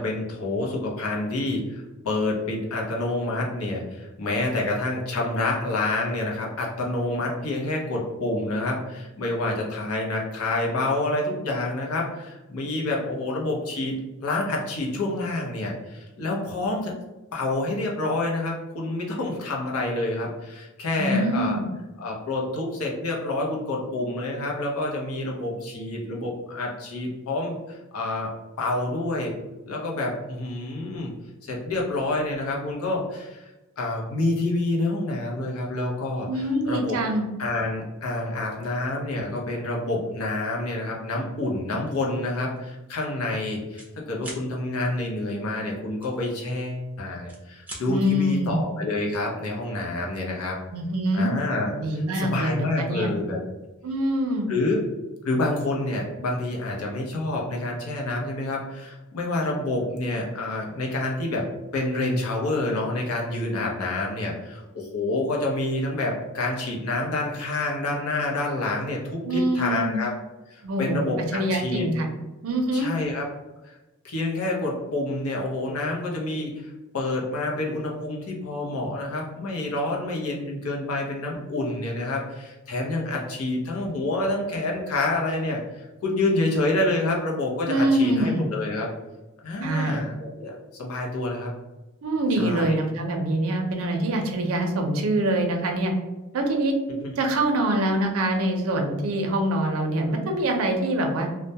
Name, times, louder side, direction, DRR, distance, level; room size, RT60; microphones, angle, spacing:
voice 1, 0.0-17.0 17.3-21.6 22.0-28.3 28.6-29.4 29.7-31.1 31.4-33.4 33.8-37.0 37.4-50.6 51.1-53.4 54.5-54.8 55.2-61.5 61.7-70.1 70.5-71.9 72.7-73.3 73.6-73.8 74.0-88.9 89.4-91.5 92.3-92.8 97.0-97.1, left 2 dB, 90° left, -1 dB, 0.6 m, -28 dB
voice 2, 21.0-21.6 36.3-37.3 47.9-48.6 50.7-51.3 51.8-53.1 53.8-54.5 69.2-70.0 70.6-71.0 71.3-72.1 72.4-72.9 87.7-88.5 89.6-90.0 92.0-95.9 96.3-96.8 97.2-101.3, right 1 dB, 75° right, 3 dB, 0.5 m, -24 dB
sound 1, 41.9-42.1 42.5-42.7 43.0-43.9 44.2-44.5 46.0-46.8 47.1-47.9, right 1 dB, 10° right, 0.4 m, -41 dB
2.2 x 2.1 x 2.7 m, 1.1 s
head